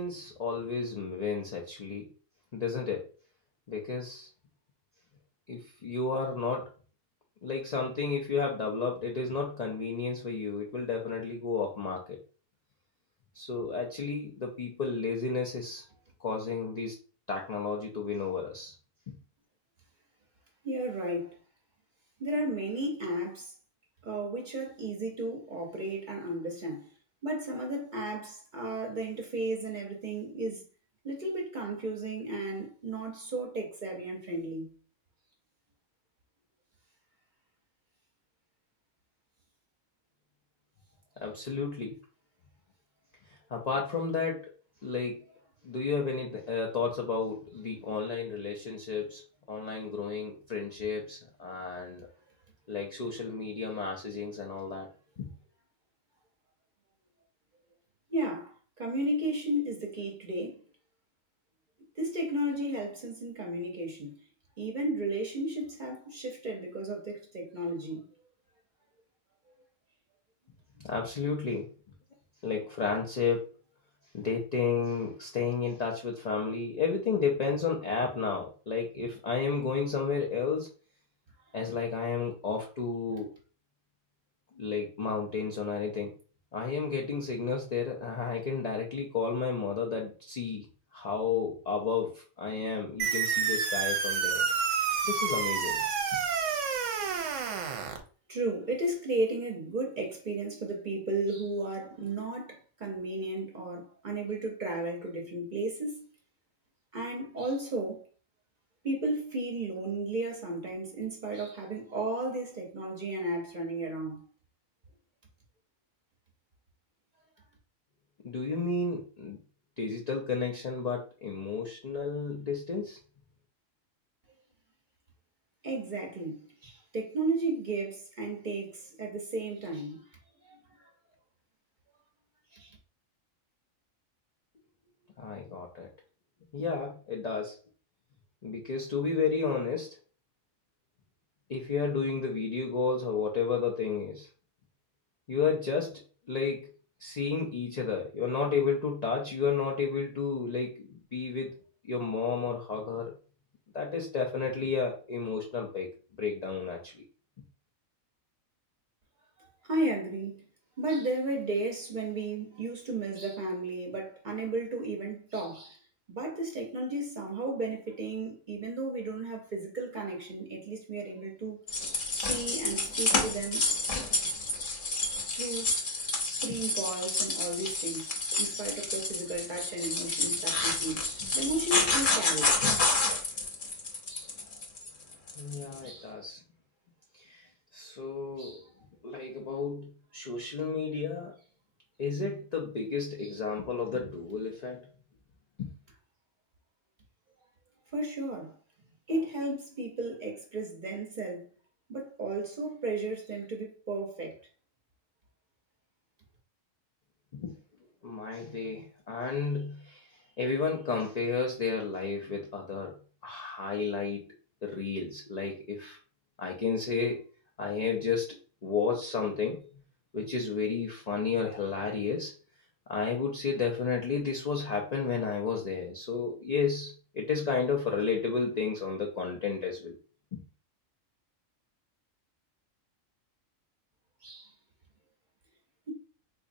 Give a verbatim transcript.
Convenience always wins, actually, doesn't it? Because if you are not like something, if you have developed, it is not convenience for you, it will definitely go off market. So actually, the people laziness is causing this technology to win over us. You're right. There are many apps uh, which are easy to operate and understand, but some other apps, uh, the interface and everything is little bit confusing and not so tech savvy and friendly. Absolutely. Apart from that, like, do you have any uh, thoughts about the online relationships, online growing friendships, and like social media messagings and all that? Yeah, communication is the key today. This technology helps us in communication. Even relationships have shifted because of this technology. Absolutely. Like friendship, dating, staying in touch with family, everything depends on app now. Like if I am going somewhere else, as like I am off to like mountains or anything, I am getting signals there. I can directly call my mother that see how above I am. You can see the sky from there. This is amazing. True, it is creating a good experience for the people who are not convenient or unable to travel to different places. And also, people feel lonelier sometimes in spite of having all this technology and apps running around. Do you mean digital connection but emotional distance? Exactly. Technology gives and takes at the same time. I got it. Yeah, it does. Because to be very honest, if you are doing the video calls or whatever the thing is, you are just like seeing each other. You're not able to touch, you are not able to like be with your mom or hug her. That is definitely a emotional break breakdown actually. I agree. But there were days when we used to miss the family but unable to even talk. But this technology is somehow benefiting, even though we don't have physical connection, at least we are able to see and speak to them through screen calls and all these things, in spite of the physical touch and emotions that we feel. The emotions still carry. Yeah, it does. So, like about social media, is it the biggest example of the dual effect? For sure. It helps people express themselves but also pressures them to be perfect. Might be. And everyone compares their life with other highlight reels. Like if I can say I have just watched something which is very funny or hilarious, I would say definitely this was happened when I was there. So yes, it is kind of relatable things on the content as well.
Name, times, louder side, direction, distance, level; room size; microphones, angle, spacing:
voice 1, 0.0-2.1 2.5-3.1 3.7-4.3 5.5-6.7 7.4-12.2 13.3-15.8 16.2-16.9 17.3-18.7 41.2-42.0 43.5-44.5 44.8-45.2 45.6-49.2 49.5-52.1 52.7-54.9 55.2-55.3 70.8-71.7 72.4-73.5 74.1-80.7 81.5-83.3 84.5-86.1 86.5-90.7 90.9-94.4 95.0-95.8 118.2-119.4 119.8-123.0 135.2-135.9 136.5-137.6 138.4-140.0 141.5-144.3 145.3-146.0 146.3-146.7 147.0-151.5 151.8-153.1 153.7-155.9 156.2-157.0 185.4-186.4 187.1-187.5 187.7-188.6 189.0-191.4 192.0-194.9 195.6-195.7 207.3-207.5 208.0-212.9 213.2-214.3 214.6-216.0 216.4-217.2 217.6-219.6 220.1-222.3 222.9-230.0 230.3-230.4, left 5 dB, 75° left, 0.3 m, -32 dB
voice 2, 20.6-21.4 22.2-23.5 24.0-26.9 27.2-30.6 31.0-34.7 51.7-51.8 58.1-60.6 62.0-64.1 64.6-68.0 97.3-97.4 98.3-106.0 106.9-108.1 108.8-114.3 125.6-130.0 130.4-130.9 132.5-132.8 159.6-160.4 160.8-165.8 166.1-174.2 175.4-175.7 176.4-178.1 178.4-182.6 184.1-184.3 185.8-186.1 188.4-188.6 193.2-193.3 197.9-198.5 199.1-201.5 201.9-204.4 234.2-234.5, right 2 dB, 45° right, 0.7 m, -34 dB
sound 1, 93.0-98.0, right 6 dB, 70° right, 0.9 m, -29 dB
sound 2, 171.7-185.8, left 2 dB, 45° left, 0.8 m, -29 dB
3.9 x 2.6 x 2.5 m
omnidirectional pair, 1.4 m